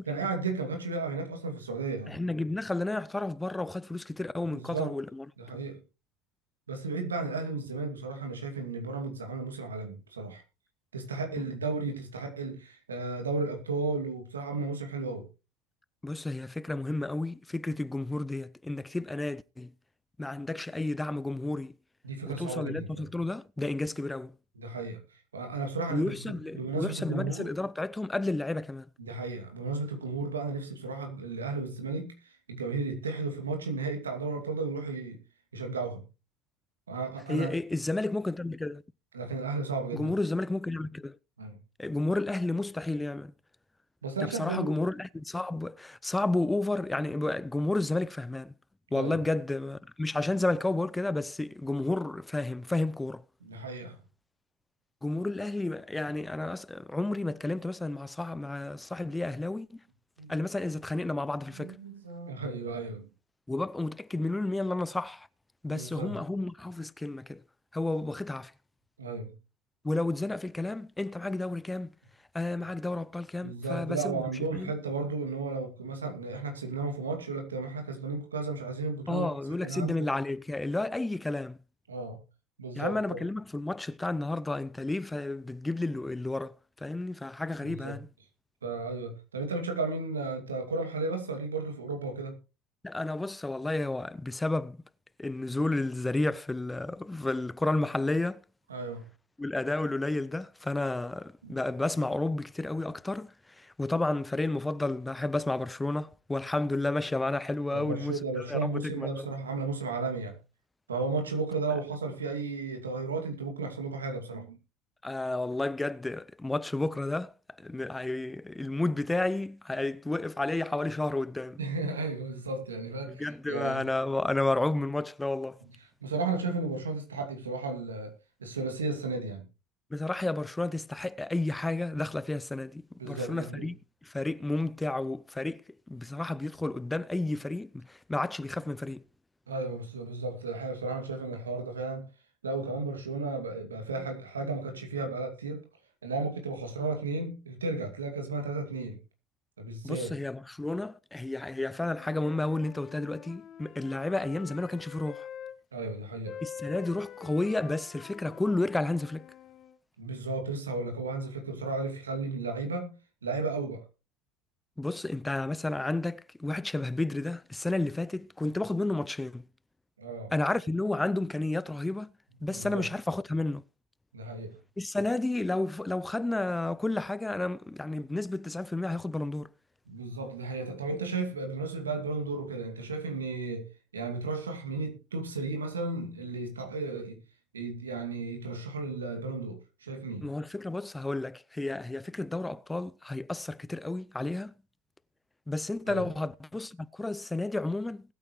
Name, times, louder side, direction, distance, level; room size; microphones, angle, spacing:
voice 1, 0.1-2.2 4.5-4.9 5.4-5.8 6.7-10.4 10.9-15.3 22.0-23.1 24.6-25.0 25.3-27.5 29.0-35.2 35.5-36.0 36.9-37.5 39.1-40.1 41.4-41.6 44.0-44.7 48.9-49.2 53.4-54.0 60.2-60.3 61.6-63.1 65.7-66.2 69.0-69.4 73.4-79.3 79.6-80.1 81.9-82.2 82.6-83.2 87.6-88.0 88.6-92.4 98.7-99.1 101.4-101.5 107.7-110.4 110.9-114.6 121.6-123.8 126.0-128.1 128.4-129.5 133.0-133.7 139.5-142.1 142.4-145.6 146.0-149.0 149.6-150.1 155.7-156.4 160.0-163.0 163.2-163.8 170.0-170.3 172.5-172.9 174.1-174.6 179.9-187.2 187.5-190.3 195.9-196.1, right 3 dB, 90° right, 2.4 m, -34 dB
voice 2, 2.1-5.2 5.5-5.6 16.0-19.7 20.2-21.7 22.3-24.3 25.9-28.8 37.3-38.8 39.9-41.2 41.8-43.3 44.2-48.5 48.9-53.2 55.0-59.8 60.3-61.7 63.5-65.3 65.6-67.4 67.7-68.5 69.8-71.9 72.3-74.2 74.5-74.7 79.1-81.6 82.8-86.5 86.8-88.1 92.8-94.8 95.2-98.4 99.4-108.2 108.5-109.3 115.0-121.6 123.1-125.6 129.9-139.0 149.8-155.3 156.4-159.3 164.8-169.4 170.3-172.1 172.4-173.6 174.8-179.5 190.2-194.5 195.5-198.0, left 2 dB, 10° left, 0.6 m, -31 dB
Wind instrument woodwind instrument, 151.6-155.6 156.2-159.8, left 10 dB, 50° left, 1.3 m, -46 dB
20.5 x 8.6 x 3.1 m
hypercardioid pair, 70°, 0 cm